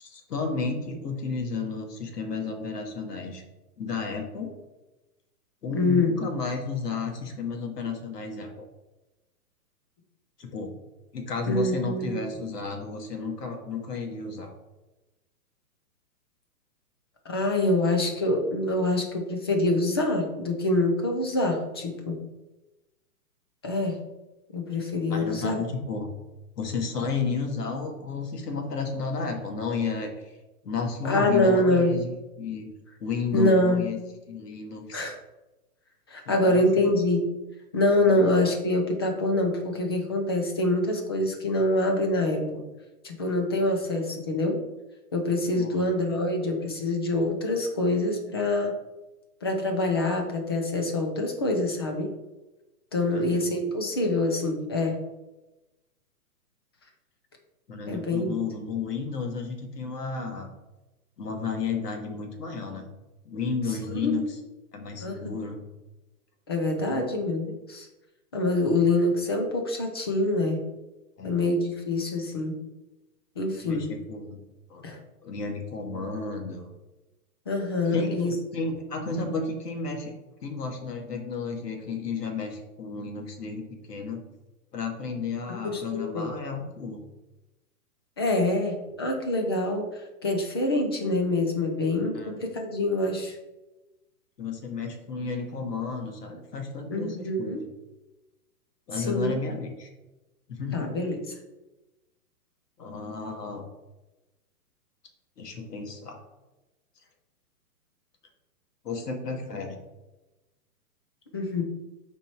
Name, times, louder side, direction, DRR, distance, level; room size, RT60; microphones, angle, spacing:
voice 1, 0.0-3.4 3.8-4.5 5.6-8.7 10.4-10.7 11.1-14.5 25.1-26.2 26.6-30.1 30.6-32.7 33.0-34.0 34.3-35.1 36.3-36.9 38.0-38.3 45.6-45.9 53.1-53.6 57.7-60.5 61.2-62.9 63.3-64.3 64.7-65.6 66.9-67.1 71.2-71.3 73.6-74.4 74.7-74.9 75.2-76.7 77.9-80.1 80.4-84.2 84.7-87.0 92.1-92.3 94.4-97.6 98.9-99.9 100.5-100.9 102.8-103.7 105.4-106.2 108.8-109.8, left 4 dB, 85° left, 3 dB, 2.0 m, -32 dB
voice 2, 5.7-6.1 11.5-12.3 17.3-22.2 23.6-24.0 24.5-25.6 31.0-32.0 33.3-33.9 34.9-35.2 36.1-37.3 37.7-42.6 43.0-44.6 45.1-48.7 49.4-52.1 52.9-55.0 57.9-58.4 63.7-64.2 65.0-65.4 66.5-67.9 68.3-70.6 71.2-72.5 73.4-73.9 74.8-75.0 77.5-78.3 85.5-86.3 88.2-89.9 90.2-93.4 96.9-97.6 98.9-99.4 100.7-101.2 111.3-111.6, left 2 dB, 15° left, 3 dB, 0.5 m, -25 dB
7.4 x 4.4 x 4.6 m, 1.1 s
hypercardioid pair, 160°, 47 cm